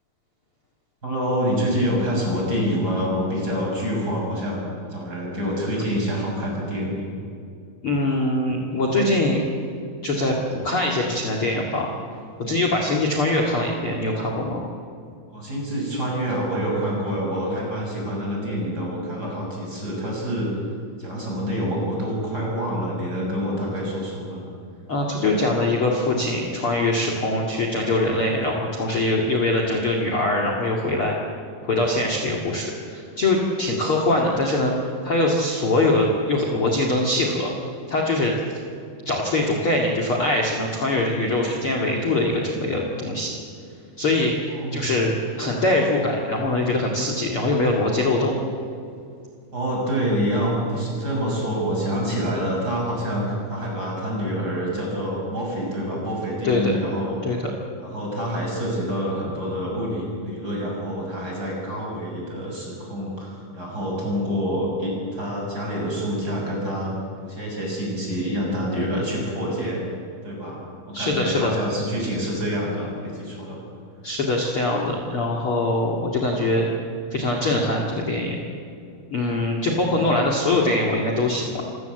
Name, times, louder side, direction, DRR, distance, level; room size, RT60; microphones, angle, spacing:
voice 1, 1.0-7.1 15.3-20.5 21.0-24.4 44.5-45.0 49.5-57.2 57.8-66.9 67.2-70.0 70.2-73.6 79.7-80.0, equal, 25° right, -2 dB, 7.0 m, -27 dB
voice 2, 7.8-9.4 10.0-11.9 12.4-14.6 24.9-31.2 31.6-37.5 37.9-38.3 39.1-43.3 44.0-48.3 56.4-56.7 57.2-57.4 70.9-71.5 74.0-76.6 77.1-78.4 79.1-81.6, left 2 dB, 40° left, -1 dB, 2.6 m, -23 dB
27.5 x 16.5 x 7.9 m, 2.4 s
omnidirectional pair, 4.5 m